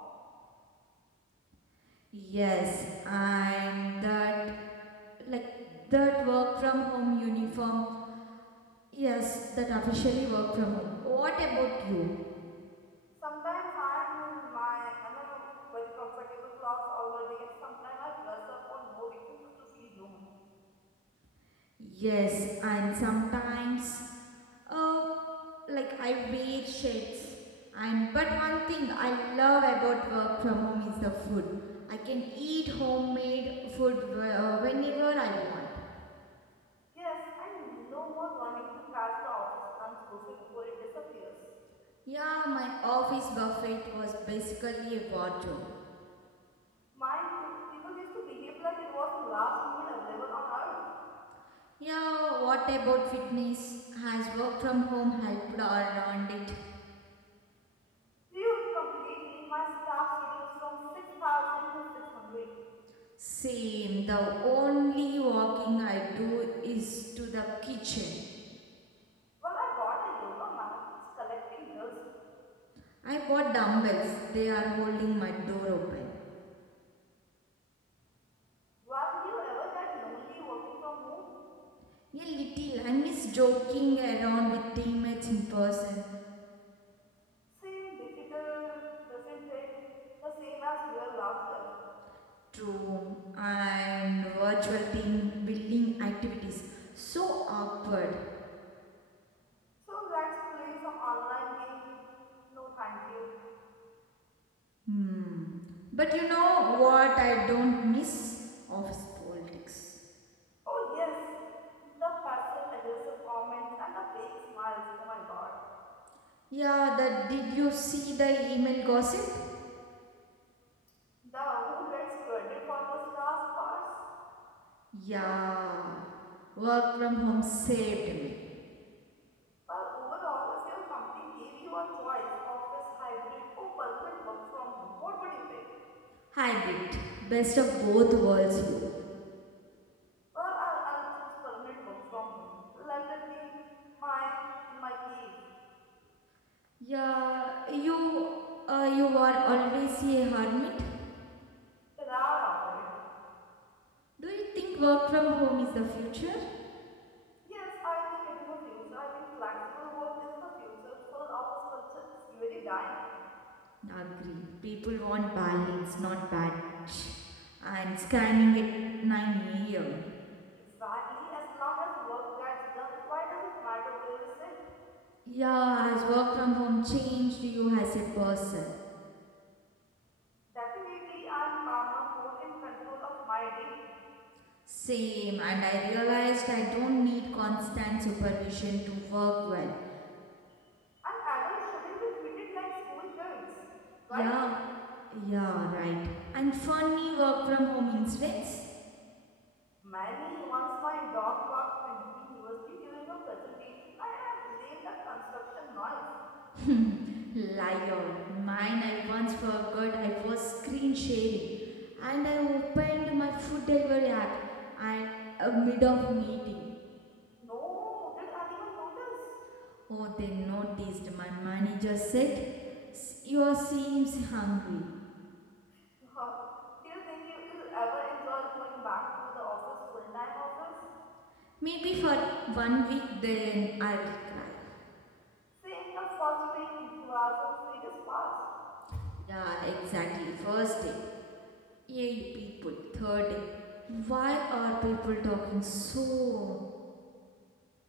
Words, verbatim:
Yes, and that like that work from home uniform. Yes, that officially work from home. What about you? Sometimes I use my you know, very comfortable clothes already. Sometimes I dress up on more equipment to feel grown. Yes, and sometimes, uh, like I wear shirts. And but one thing I love about work from home is the food. I can eat homemade food uh, whenever I want. Yes, and no more running to catch the office lunch buffet before it disappears. Yeah, my office buffet was basically a war zone. Mine too. People used to behave like it was the last meal available on earth. Yeah, what about fitness? Has work from home helped or learned it? Dude, completely. My staff reduced from six thousand to six hundred. Same, the only walking I do is to the kitchen. Well, I bought a yoga mat. It's collecting dust. I bought dumbbells, they are holding my door open. Well, do you ever get lonely working from home? A little, I miss joking around with teammates in person. Same digital doesn't hit the same as real laughter. True, and virtual team building activities. So awkward. So let's play some online game. No, thank you. Hmm. But you know what I don't miss? Office politics. Oh yes, the passive aggressive comments and the fake smiles. Oh my god. Yeah, that did you see the email gossip? The who gets credit for the stars pass? Yeah, work from home saved me. Well, overall, if your company gave you a choice, office, hybrid, or permanent work from home, what would you pick? Hybrid, best of both worlds. Well, I'll, I'll choose permanent work from home. Let it be my in my cave. Yeah, you uh, you are always a hermit. Rare of it. Do you think work from home is the future? Yes, I think it is the future. I think flexible work is the future. Full office culture is really dying. Agree. People want balance, not badge. And scanning at nine a m. Exactly. As long as work gets done, why does it matter where you sit? Yeah, has work from home changed you as a person? Definitely, I'm calmer, more in control of my day. Same, and I realized I don't need constant supervision to work well. And adults shouldn't be treated like school kids, right? Yeah, yeah, right. And funny work from home incidents? Many once my dog barked continuously during a presentation. I had blamed the construction noise. Liar. Mine, I once forgot I was screen sharing and I opened my food delivery app at a mid of meeting. No, did anyone notice? Oh, they noticed. My manager said, "You seems hungry." Uh, do you think you will ever enjoy going back to the office, full-time office? Maybe for one week, then I'll cry. Same the first week, two hours of free is fast. Yeah, exactly. First day, eight people. Third day, why are people talking so?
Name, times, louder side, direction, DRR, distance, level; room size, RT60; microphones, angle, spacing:
voice 1, 2.1-4.4 5.2-7.8 8.9-12.1 21.8-24.0 24.7-25.1 25.7-27.4 27.7-31.5 31.9-35.7 42.1-45.7 51.8-56.6 63.2-68.3 73.0-76.1 82.1-86.0 92.5-98.3 104.9-105.6 105.9-108.4 108.7-110.0 116.5-119.5 124.9-126.1 126.6-128.4 136.3-139.0 146.8-148.3 148.7-151.0 154.2-156.5 163.8-166.6 166.9-167.1 167.6-168.7 169.0-170.0 175.3-178.7 184.7-189.7 194.1-194.5 195.1-196.0 196.3-198.6 206.5-211.5 212.0-214.3 214.8-215.1 215.4-216.7 219.9-222.4 223.0-224.9 231.6-234.7 239.3-241.0 241.9-243.4 243.9-246.6, right 2 dB, 75° right, 0 dB, 1.7 m, -30 dB
voice 2, 13.2-19.4 19.7-20.2 36.9-41.3 46.9-50.8 58.3-62.5 69.4-70.8 71.2-72.0 78.8-81.3 87.6-89.8 90.2-91.7 99.9-101.9 102.5-103.3 110.7-111.3 111.8-115.6 121.2-123.9 129.7-135.6 140.3-143.6 144.0-145.3 152.0-152.9 157.4-163.1 170.7-174.6 180.5-183.8 191.0-193.5 194.1-194.3 199.8-206.0 217.4-219.2 226.0-226.4 226.8-230.7 235.6-238.4 238.9-239.0, left 1 dB, 15° left, -6 dB, 6.8 m, -38 dB
26.5 x 20.5 x 5.0 m, 2.2 s
head